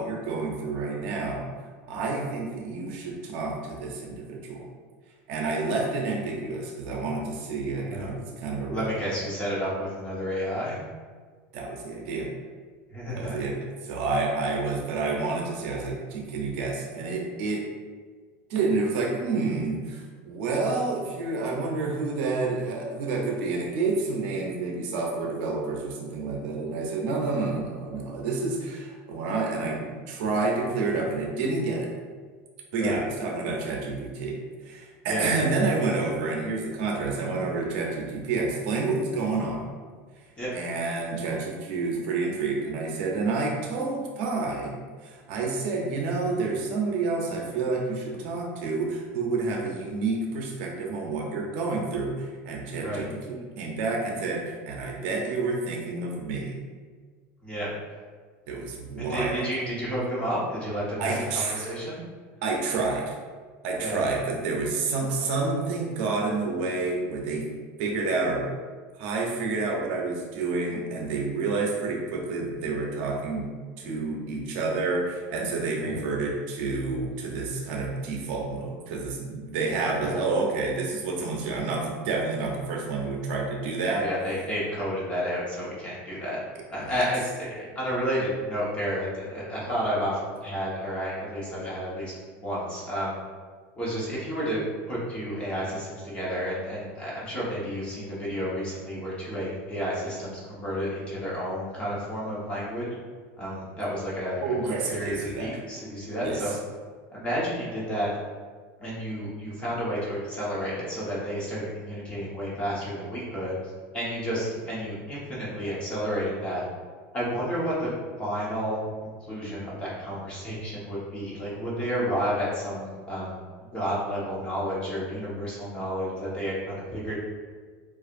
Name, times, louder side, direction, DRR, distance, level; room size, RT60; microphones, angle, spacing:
voice 1, 0.0-1.5 1.9-4.7 5.3-9.0 11.5-12.3 13.1-17.6 18.5-31.9 32.7-39.7 40.5-44.8 45.0-56.6 58.5-59.4 61.0-61.7 62.4-63.1 63.6-67.5 67.8-68.5 69.0-73.5 73.8-84.1 86.8-87.1 104.4-105.5 106.2-106.6, right 3 dB, 65° right, -1 dB, 0.8 m, -29 dB
voice 2, 8.7-10.8 12.9-13.4 32.8-32.9 35.1-35.3 40.4-40.5 49.5-49.7 52.8-53.0 57.4-57.7 59.0-62.0 63.8-64.0 75.8-76.0 80.0-80.2 84.0-86.4 86.7-93.2 93.8-94.6 94.9-102.8 103.4-106.5 107.1-108.1 108.8-113.6 113.9-116.6 117.1-117.9 118.2-123.4 123.7-127.2, equal, 15° left, -7 dB, 1.2 m, -31 dB
7.3 x 2.6 x 2.6 m, 1.6 s
cardioid pair, 170°, 7 cm